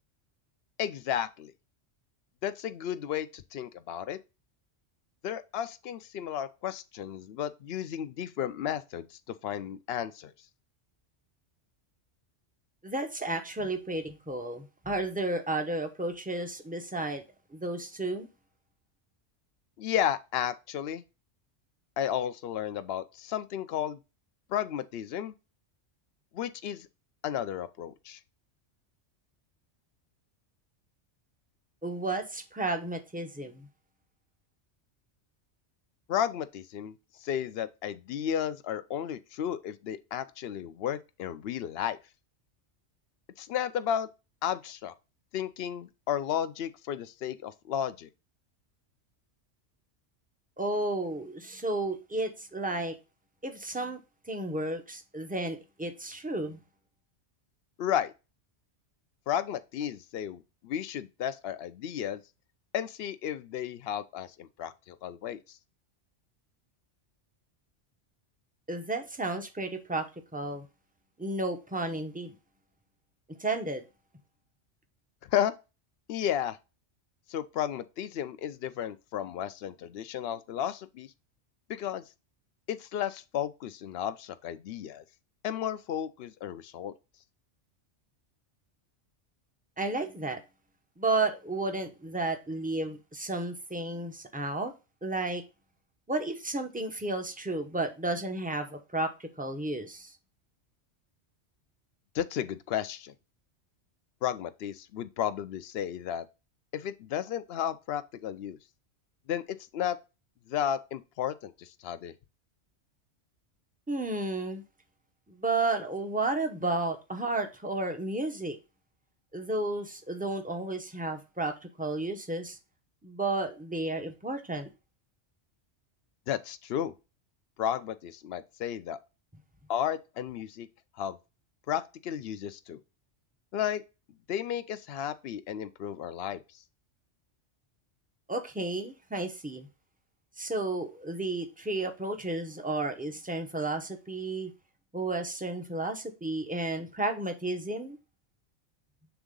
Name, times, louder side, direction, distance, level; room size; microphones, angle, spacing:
voice 1, 0.8-1.5 2.4-4.2 5.2-9.1 9.4-10.3 19.8-21.0 22.0-24.0 24.5-25.3 26.3-26.9 27.2-28.2 36.1-36.9 37.2-42.0 43.4-44.1 44.4-44.9 45.3-48.1 57.8-58.1 59.3-62.2 62.7-65.6 75.3-75.5 76.1-76.6 77.3-81.1 81.7-82.0 82.7-85.0 85.4-86.9 102.1-103.1 104.2-106.2 106.7-108.6 109.3-110.0 110.5-112.1 126.3-126.9 127.6-129.0 129.7-130.7 131.0-131.2 131.7-132.8 133.5-133.8 134.3-136.4, left 10 dB, 65° left, 0.7 m, -33 dB
voice 2, 12.8-17.2 17.5-18.3 31.8-33.7 50.6-52.9 53.4-54.0 54.3-56.6 68.7-70.7 71.2-72.4 73.4-73.8 89.8-90.4 91.0-94.7 95.0-95.4 96.1-100.2 113.9-114.6 115.3-118.6 119.3-122.6 123.0-124.7 138.3-139.7 140.4-144.5 144.9-148.0, right 2 dB, 10° right, 0.6 m, -32 dB
7.0 x 3.6 x 3.7 m
omnidirectional pair, 1.2 m